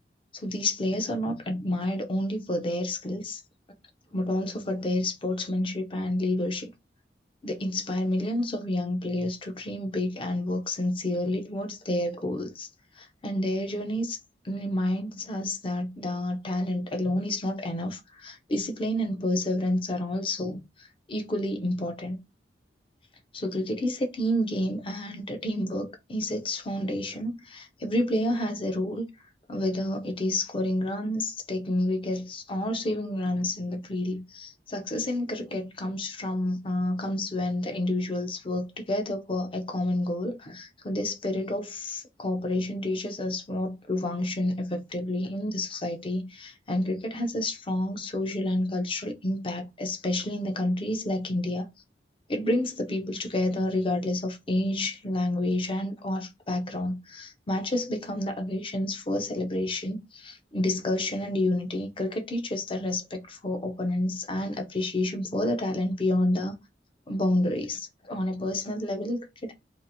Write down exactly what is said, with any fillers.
So these players are not admired only for their skills, but also for their sportsmanship and leadership. They inspire millions of young players to dream big and work sincerely towards their goals. And their journeys reminds us that the talent alone is not enough. Discipline and perseverance are also equally important. So cricket is a team game and teamwork is its foundation. Every player has a role, whether it is scoring runs, taking wickets, or saving runs in the field. Success in cricket comes from uh, comes when the individuals work together for a common goal. So this spirit of cooperation teaches us what to function effectively in the society. And cricket has a strong social and cultural impact, especially in the countries like India. It brings the people together regardless of age, language, and or background. Matches become the occasions for celebration, discussion, and unity. Cricket teaches the respect for opponents and appreciation for the talent beyond the boundaries. On a personal level, cricket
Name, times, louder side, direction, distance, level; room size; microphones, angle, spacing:
voice 1, 0.3-3.4 4.1-6.7 7.4-12.7 13.0-14.2 14.4-22.2 23.3-29.1 29.5-51.7 52.3-66.5 67.1-69.5, left 1 dB, 30° left, 0.5 m, -29 dB
2.7 x 2.4 x 2.6 m
head